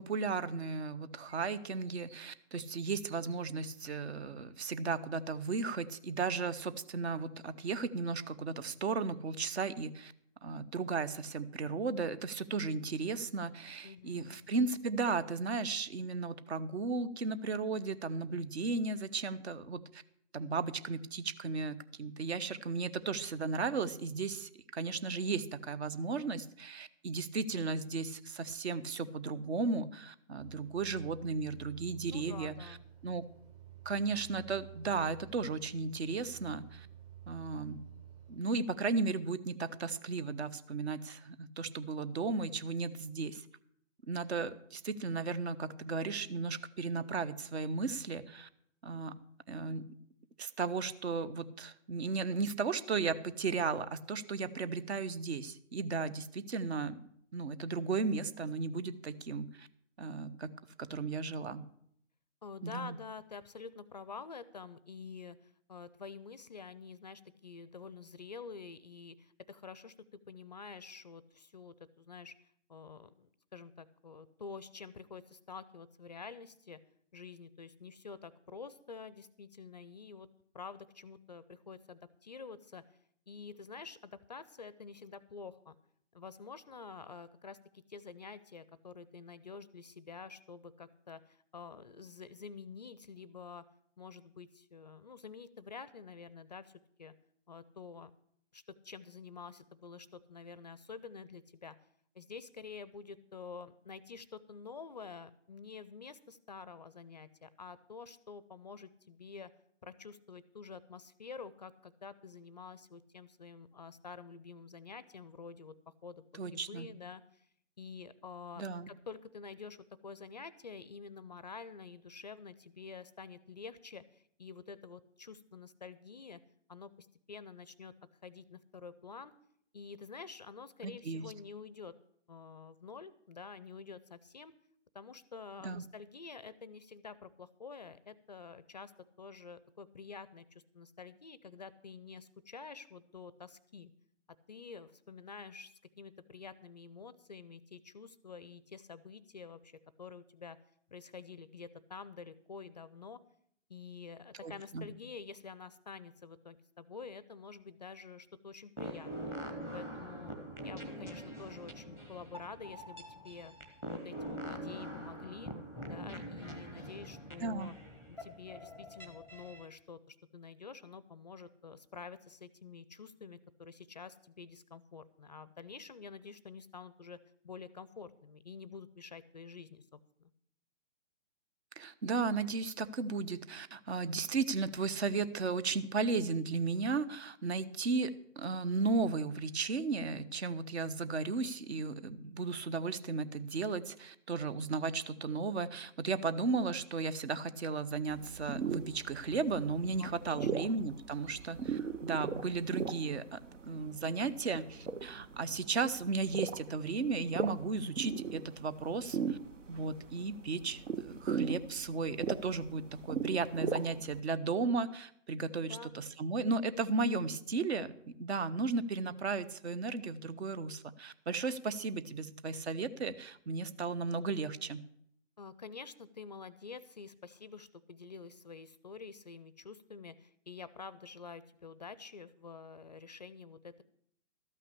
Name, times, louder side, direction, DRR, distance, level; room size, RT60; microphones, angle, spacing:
voice 1, 0.0-10.1 10.4-20.0 20.3-32.8 33.0-33.3 33.8-36.9 37.3-37.8 38.3-43.4 44.1-48.5 48.8-49.2 49.5-49.9 50.4-57.0 57.3-59.7 60.0-60.5 60.8-61.6 62.6-63.0 116.4-116.9 118.6-118.9 130.8-131.3 135.6-135.8 154.4-154.9 167.4-167.7 181.8-209.4 209.7-224.8, right 4 dB, 60° right, 15 dB, 0.9 m, -35 dB
voice 2, 13.8-14.4 32.1-32.8 62.4-70.0 70.3-72.3 72.7-76.8 77.1-80.3 80.5-82.8 83.3-85.8 86.1-93.6 94.0-96.7 97.0-97.1 97.5-98.1 98.5-101.8 102.2-109.5 109.8-117.5 117.8-126.4 126.7-127.9 128.2-129.3 129.7-131.9 132.3-134.5 134.9-138.9 139.2-143.9 144.5-150.6 150.9-153.2 153.7-159.4 159.7-160.3 160.6-163.5 163.9-165.5 165.8-167.7 168.1-177.2 177.4-180.3 200.0-200.5 215.6-215.9 225.4-233.8, left 5 dB, 35° left, 17 dB, 0.4 m, -48 dB
sound 1, 30.4-38.4, right 11 dB, 30° right, 1.0 m, -52 dB
sound 2, 158.8-169.7, right 1 dB, 10° right, 0.7 m, -44 dB
sound 3, 198.1-214.2, right 6 dB, 90° right, 0.9 m, -39 dB
13.0 x 5.9 x 8.3 m, 0.68 s
figure-of-eight pair, 140°, 37 cm